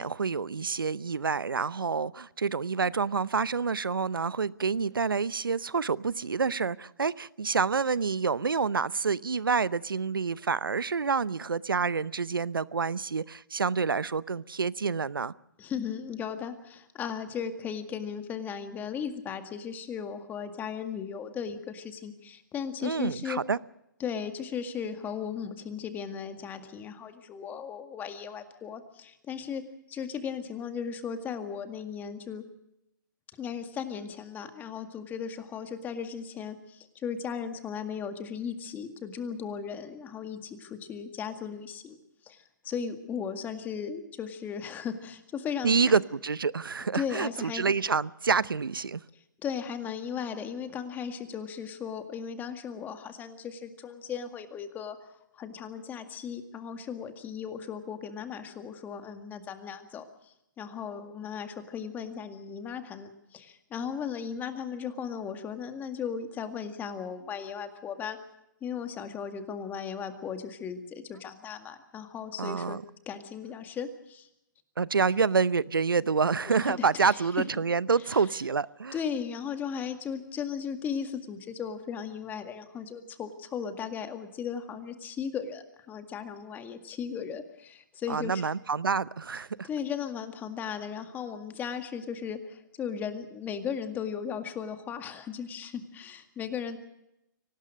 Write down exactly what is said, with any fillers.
会有一些意外，然后这种意外状况发生的时候呢，会给你带来一些措手不及的事儿。哎，你想问问你有没有哪次意外的经历，反而是让你和家人之间的关系相对来说更贴近了呢？有的，啊，就是可以跟您分享一个例子吧，其实是我和家人旅游的一个事情，但其实嗯，好是的。对，就是是和我母亲这边的家庭，然后就是我我外爷外婆，但是就是这边的情况就是说，在我那年就应该是三年前吧，然后组织的时候，就在这之前，就是家人从来没有就是一起就这么多人，然后一起出去家族旅行。所以我算是就是就非常第一个组织者，对，而且还组织了一场家庭旅行。对，还蛮意外的。因为刚开始就是说因为当时我好像就是中间会有一个很长的假期，然后是我提议，我说我给妈妈说，我说：“嗯，那咱们俩走。”然后妈妈说：“可以问一下你姨妈她们。”然后问了姨妈她们之后呢，我说：“那那就再问一下我外爷外婆吧。”因为我小时候就跟我外爷外婆就是就长大嘛，然后所以说啊。感情比较深。呃，这样越问越人越多，把家族的成员都凑齐了。对，然后就还就真的就是第一次组织就非常意外的，然后就凑凑了大概我记得好像是七个人，然后加上我外爷七个人，所以啊，就是那蛮庞大的。对，真的蛮庞大的。然后我们家是就是就人每个人都有要说的话，就是每个人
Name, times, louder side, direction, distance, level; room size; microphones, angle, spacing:
voice 1, 0.0-15.3 22.8-23.6 45.6-49.0 72.4-72.8 74.8-78.9 88.1-89.7, right 5 dB, 90° right, 0.7 m, -28 dB
voice 2, 15.6-23.4 24.0-32.5 33.3-42.0 42.2-46.0 46.9-47.7 49.1-68.2 68.6-72.8 73.1-74.3 76.5-77.4 78.1-78.3 78.9-88.5 89.6-96.8, left 7 dB, 15° left, 2.0 m, -36 dB
23.5 x 19.0 x 6.4 m
hypercardioid pair, 140°, 11 cm